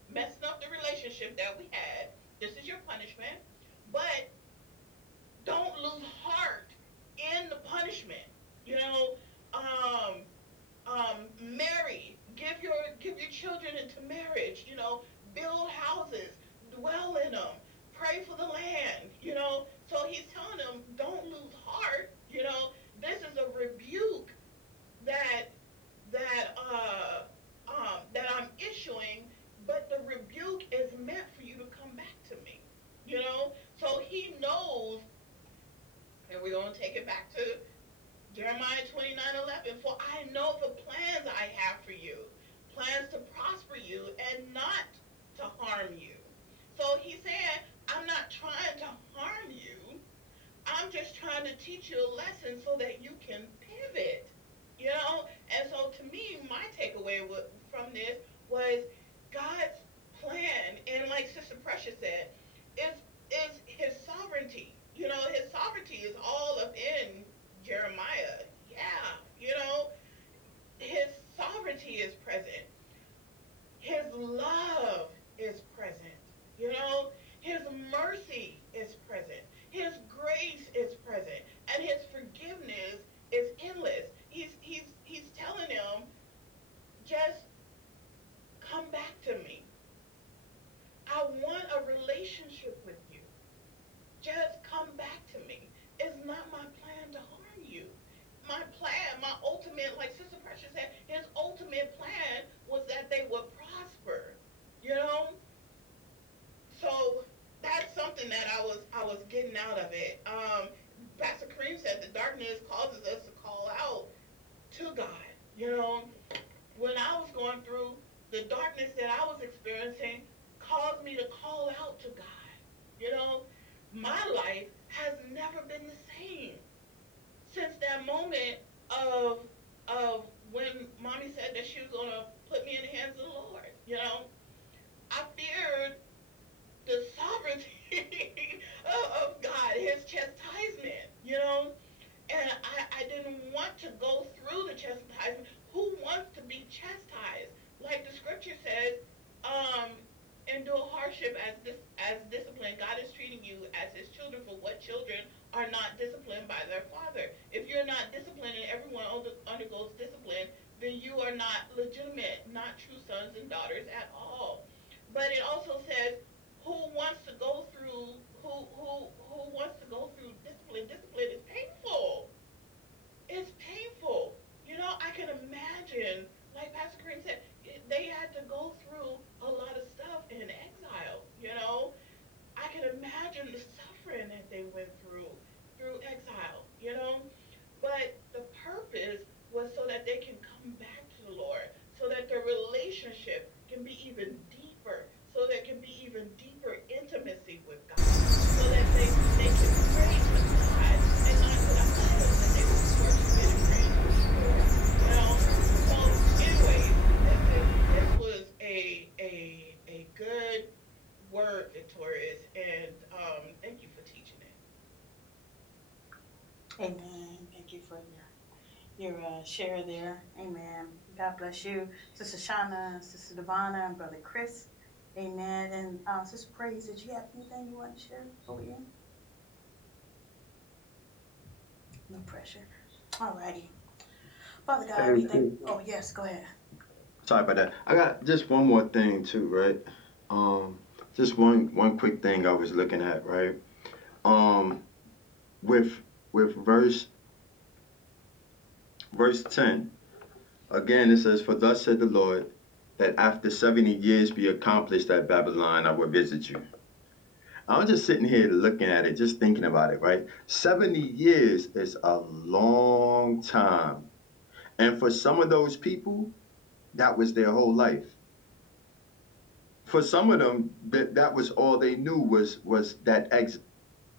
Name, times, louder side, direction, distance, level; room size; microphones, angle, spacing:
voice 1, 0.1-2.1 2.4-3.4 3.8-4.2 5.5-6.6 7.2-8.3 8.7-9.3 9.5-10.3 10.9-16.4 16.6-17.6 17.9-24.2 25.0-25.5 26.0-27.3 27.7-29.3 29.6-32.6 33.1-35.0 36.3-37.6 38.3-42.3 42.7-44.9 45.4-46.2 46.8-50.0 50.7-54.2 54.8-58.2 58.5-58.8 59.3-59.8 60.1-62.3 62.8-63.0 63.3-67.3 67.5-69.9 70.8-72.6 73.8-76.2 76.6-83.0 83.3-86.0 87.1-87.4 88.6-89.6 91.1-93.2 94.2-95.6 96.0-97.9 98.4-104.3 104.8-105.3 106.7-107.3 107.6-110.7 111.0-114.0 114.7-116.4 116.7-118.0 118.3-120.2 120.6-122.6 123.0-123.4 123.9-126.6 127.5-128.6 128.9-129.5 129.9-132.2 132.5-134.3 135.1-135.9 136.9-141.7 142.0-147.5 147.8-149.0 149.4-150.0 150.5-160.5 160.8-164.6 164.9-166.2 166.6-172.2 173.3-174.3 174.6-176.3 176.5-177.4 177.6-181.9 182.6-185.4 185.8-187.2 187.8-189.2 189.5-191.7 192.0-193.4 193.7-195.1 195.3-198.2 198.5-204.7 205.0-205.4 205.8-210.6 211.2-213.9 214.1-214.5, right 1 dB, 45° right, 0.7 m, -36 dB
sound 1, 198.0-208.1, equal, 60° left, 0.8 m, -23 dB
voice 2, 216.8-218.3 218.8-224.5 225.2-228.8 232.1-232.8 233.1-233.7 234.1-236.5, right 1 dB, ahead, 0.7 m, -38 dB
voice 3, 235.0-235.5 237.3-239.8 240.3-240.8 241.2-243.6 244.2-244.8 245.6-246.0 246.3-247.0 249.1-249.9 250.7-252.5 253.0-256.6 257.5-264.0 264.8-266.3 266.9-268.0 269.9-273.6, left 3 dB, 80° left, 0.4 m, -24 dB
2.3 x 2.2 x 3.2 m
head